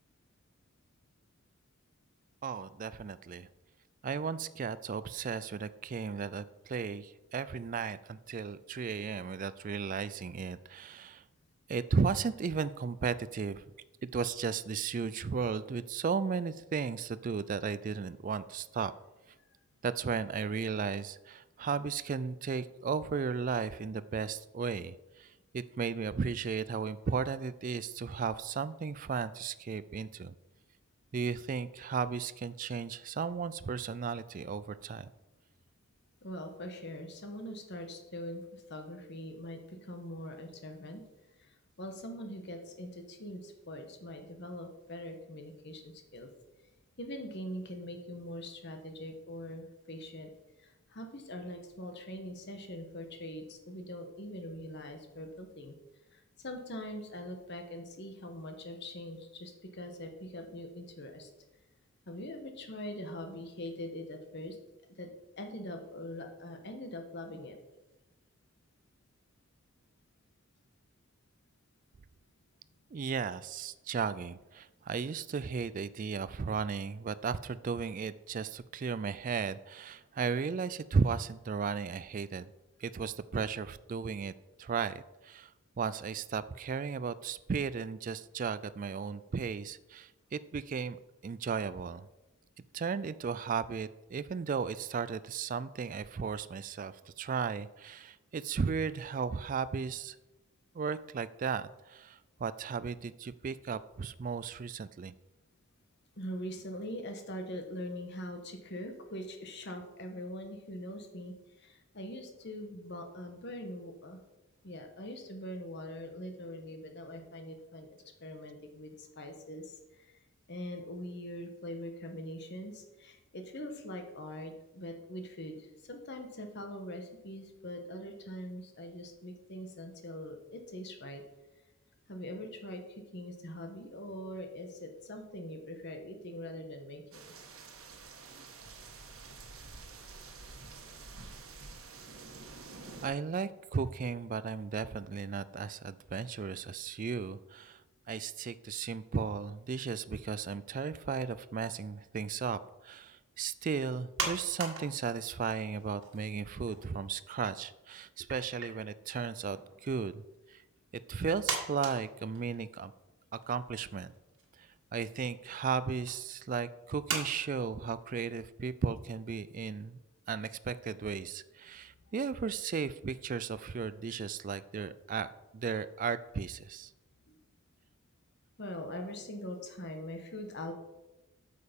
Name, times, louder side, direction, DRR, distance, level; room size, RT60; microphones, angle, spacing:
voice 1, 2.4-3.5 4.0-11.2 11.7-13.6 14.0-18.9 19.8-30.3 31.1-35.1 72.9-82.5 82.8-84.3 84.6-85.5 85.8-92.1 92.7-100.2 100.7-105.1 143.0-147.8 148.1-160.2 160.5-160.6 161.1-162.9 163.3-164.1 164.6-170.0 170.3-175.3 175.5-176.9, right 5 dB, 40° right, 16 dB, 0.3 m, -35 dB
voice 2, 36.2-41.0 41.4-46.3 47.0-50.3 50.6-55.8 56.1-61.3 62.1-64.6 65.0-65.1 65.4-67.6 106.2-114.2 114.6-120.1 120.5-131.2 132.1-137.3 177.3-177.4 178.6-180.7, left 1 dB, 50° left, 5 dB, 1.3 m, -43 dB
sound 1, 137.1-143.1, right 4 dB, 75° right, 1.3 m, -49 dB
sound 2, 154.2-155.4 155.8-157.0 157.3-157.4 158.3-158.7 159.5-159.9 160.8-160.9 161.5-162.9 163.4-163.5 163.9-164.5 165.3-165.5 166.1-166.2 167.1-167.3, right 5 dB, 55° right, 1.7 m, -37 dB
8.4 x 6.7 x 5.2 m, 1.0 s
head